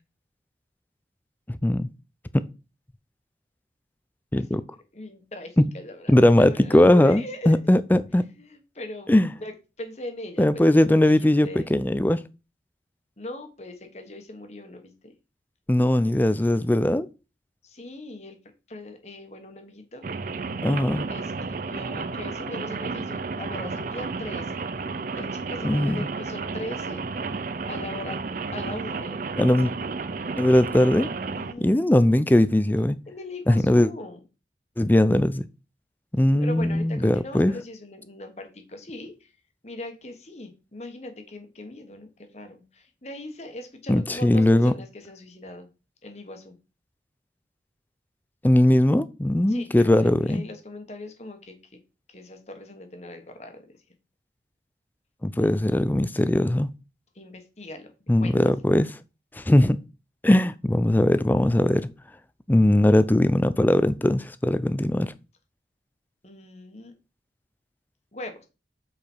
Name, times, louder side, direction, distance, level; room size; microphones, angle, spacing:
voice 1, 1.5-1.9 2.3-2.4 4.3-4.6 5.6-5.7 6.1-8.2 9.1-9.3 10.4-12.2 15.7-17.1 20.6-21.1 25.6-26.0 29.4-29.7 30.4-31.1 31.6-33.0 33.5-33.9 34.8-35.4 36.1-37.5 43.9-44.7 48.4-50.4 55.2-56.7 58.1-58.9 59.3-59.8 60.2-61.9 62.5-65.1, left 1 dB, 10° left, 0.4 m, -20 dB
voice 2, 4.3-4.7 4.9-7.6 7.9-8.0 8.4-11.7 13.2-15.1 17.6-18.4 18.7-20.0 21.1-24.6 25.1-27.0 27.7-28.2 28.5-29.2 29.5-29.7 31.3-31.8 33.1-34.2 36.4-39.3 39.6-45.7 46.0-46.6 49.5-51.6 52.1-53.7 55.3-55.6 57.1-57.9 58.2-58.4 66.2-66.9 68.1-68.5, left 1 dB, 40° left, 1.4 m, -40 dB
Rain, 20.0-31.5, right 4 dB, 50° right, 0.5 m, -32 dB
7.1 x 4.9 x 4.5 m
head